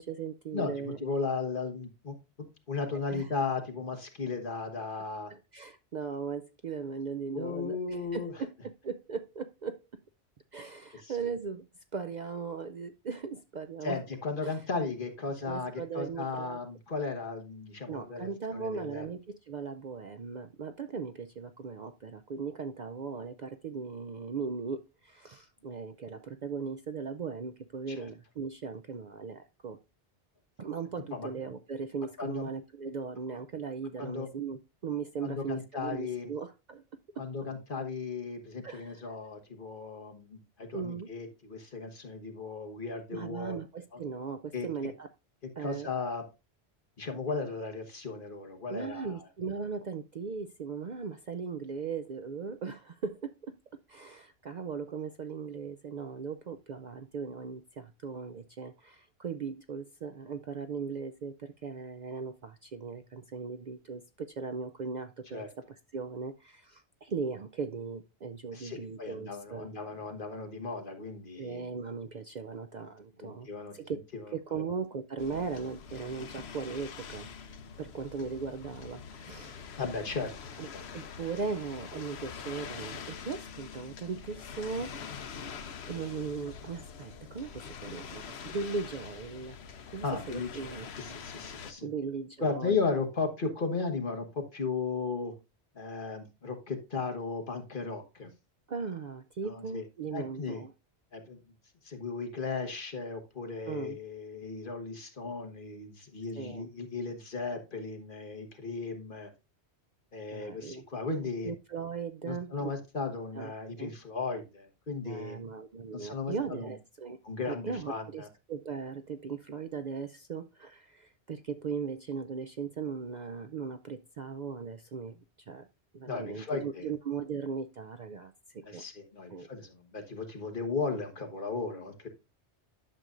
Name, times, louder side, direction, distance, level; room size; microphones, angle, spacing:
voice 1, 0.0-1.0 3.1-3.3 5.3-9.8 10.5-11.6 11.9-14.0 14.4-14.6 15.4-16.6 17.9-29.8 30.6-36.8 38.6-39.0 40.7-41.1 43.1-45.1 45.6-45.9 48.7-53.6 53.9-69.7 71.4-73.5 73.7-77.3 77.8-79.6 80.6-80.7 80.9-85.6 85.9-89.6 89.9-90.9 91.8-92.8 98.7-100.7 103.7-104.0 106.3-106.7 110.3-110.8 111.4-112.7 113.3-113.5 113.8-113.9 115.0-117.2 117.4-125.7 125.9-128.8 129.3-129.5, right 5 dB, 55° right, 0.5 m, -38 dB
voice 2, 0.5-2.2 2.7-5.3 7.3-8.3 11.0-11.1 13.8-19.1 27.9-28.1 31.1-31.3 32.2-32.5 34.0-34.3 35.2-36.3 37.2-43.6 43.9-44.0 44.5-44.7 45.6-46.2 47.0-49.2 65.3-65.5 68.5-71.7 73.2-73.9 74.1-74.6 79.8-80.3 80.7-80.8 90.0-91.9 92.4-95.3 95.7-98.3 99.4-99.8 100.1-100.6 101.1-101.4 101.8-109.3 110.1-111.5 112.2-115.5 115.9-116.7 117.2-118.3 126.1-126.9 128.6-132.1, left 4 dB, 50° left, 1.4 m, -36 dB
sound 1, 75.2-91.7, left 6 dB, 70° left, 1.0 m, -45 dB
11.0 x 6.8 x 2.5 m
omnidirectional pair, 1.1 m